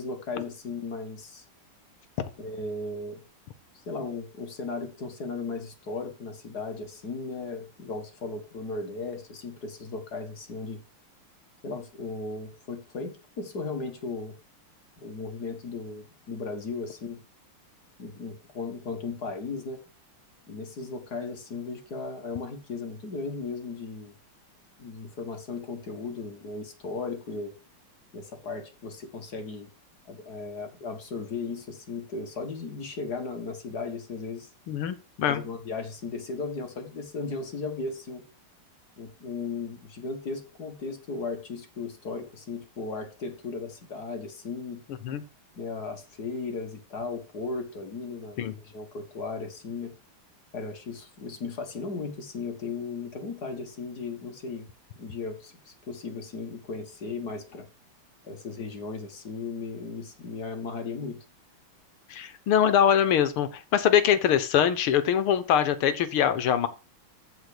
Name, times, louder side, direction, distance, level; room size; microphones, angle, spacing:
voice 1, 0.0-1.4 2.4-3.2 3.9-10.8 11.6-14.4 15.0-17.2 18.0-19.8 20.5-24.2 24.8-27.5 28.1-29.7 30.1-34.5 35.3-38.2 39.0-44.8 45.5-49.9 50.5-54.7 55.0-57.7 58.2-61.2, left 4 dB, 50° left, 2.2 m, -36 dB
voice 2, 34.7-35.4 45.0-45.2 48.4-48.5 62.1-66.7, left 9 dB, 80° left, 2.0 m, -23 dB
14.5 x 4.8 x 6.7 m
omnidirectional pair, 2.4 m